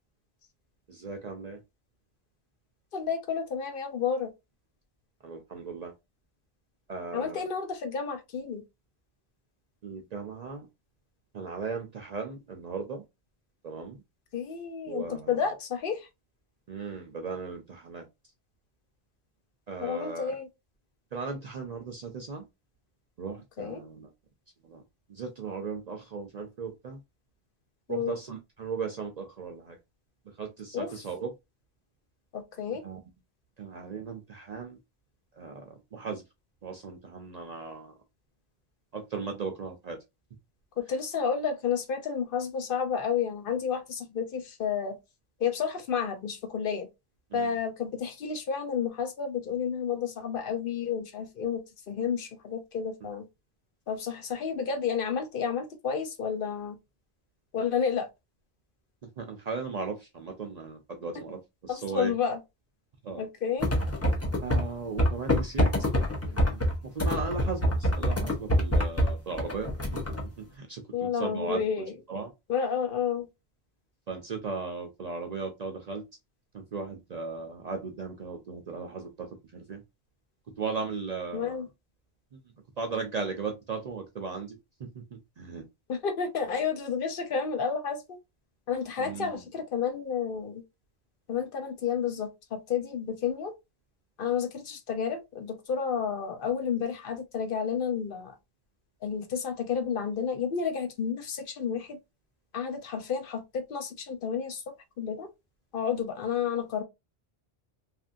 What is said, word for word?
ازيك عامل ايه؟ والله كله تمام، ايه اخبارك؟ انا الحمد لله. عملت ايه آه. النهارده في الجامعه؟ احكيلي. الجامعة كان عليا امتحان النهاردة. تمام. ايه و انت بدأت صحيح؟ مم. بدأنا الامتحانات. طب عملت آه. ايه؟ كان عليا امتحان النهاردة الساعة تسعة. رحت اوكي. آه، اسمه ده. نزلت من العربية متأخر ومش عارف ايه وبتاع. رحت مم. أصلا الامتحان ربع ساعة متأخر ولا حاجة. دخلت الساعة اوف. تسعة وربع. اوكي. آه. كان علينا امتحان آه. محاسبة. هو أصلا امتحان أنا أكتر مادة بكرهها في حياتي. كنت لسه هقول لك، انا سمعت المحاسبه صعبه قوي. يعني عندي واحده صاحبتي في، هي بصراحه في معهد مش في كليه، مم. فكانت بتحكي لي شويه عن المحاسبه، بتقولي انها ماده صعبه قوي ومش عارف ايه وما بتتفهمش وحاجات كده. ف فبصح صحيح بجد، يعني عملت ايه؟ عملت كويس ولا ولا نقلق؟ الحقيقة أنا ما أعرفش عامة، أنا لحد دلوقتي ما أعرفش بس هو اصلا إيه. بقى. آه. اوكي. آه، وكمان نسيت. المفروض أنا أنا حاسبة بس أنا حاسبة في ال- في العربية. عشان كنت يا متصاب موعد ماشي لهوي. طبعا. اه اه اه. فنسيتها في العربية وبتاع ودخلت. كان في واحد آه، قاعد قدامي كده قلت له هات الآلة الحاسبة بتاعتك مش عارف إيه. كنت بقعد أعمل آه، كمان. كنت قاعد أرجع الإجابات بتاعته وأكتبها عندي. ايوه، انت بتغش كمان من الآلة الحاسبة. انا امتحاناتي على مم. فكرة كمان كمان ثمانية ايام بالظبط، هبتدي بكيمياء. انا ما ذاكرتش التجارب. الدكتورة اول امبارح قعدت تراجع لنا ال- التسع تجارب اللي عندنا. يا ابني رجعت مننا في سيكشن واحد. قعدت حرفيا حطيتنا سيكشن تمانية الصبح كلنا. اقعدوا بقى، انا انا قررت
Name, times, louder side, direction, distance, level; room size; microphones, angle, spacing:
voice 1, 0.9-1.6 5.2-5.9 6.9-7.4 9.8-10.7 11.3-13.0 13.6-14.0 14.9-15.4 16.7-18.1 19.7-20.3 21.1-22.5 23.2-24.1 24.6-24.8 25.1-27.0 27.9-29.8 30.3-31.3 32.8-33.0 33.6-34.8 35.4-36.2 36.6-37.9 38.9-40.0 47.3-47.6 59.0-62.1 63.0-63.3 64.4-65.7 66.3-71.6 72.1-72.3 74.1-76.1 76.5-79.8 80.6-81.6 82.3-82.4 82.8-85.7 89.0-89.4, right 4 dB, 55° right, 0.5 m, -37 dB
voice 2, 2.9-4.3 7.1-8.6 14.3-16.1 19.8-20.5 23.6-23.8 27.9-28.1 30.7-30.9 32.3-32.8 40.8-45.0 45.4-46.9 47.3-53.3 53.9-56.8 57.5-58.1 61.7-62.4 63.2-63.7 70.9-71.9 72.5-73.3 81.3-81.7 85.9-88.2 88.7-90.6 91.3-93.5 94.2-98.3 99.0-102.0 102.5-104.6 105.0-105.3 105.7-106.8, left 7 dB, 60° left, 0.7 m, -31 dB
sound 1, 63.6-64.7 65.0-70.2, equal, 20° left, 0.5 m, -25 dB
2.8 x 2.5 x 2.5 m
omnidirectional pair, 1.1 m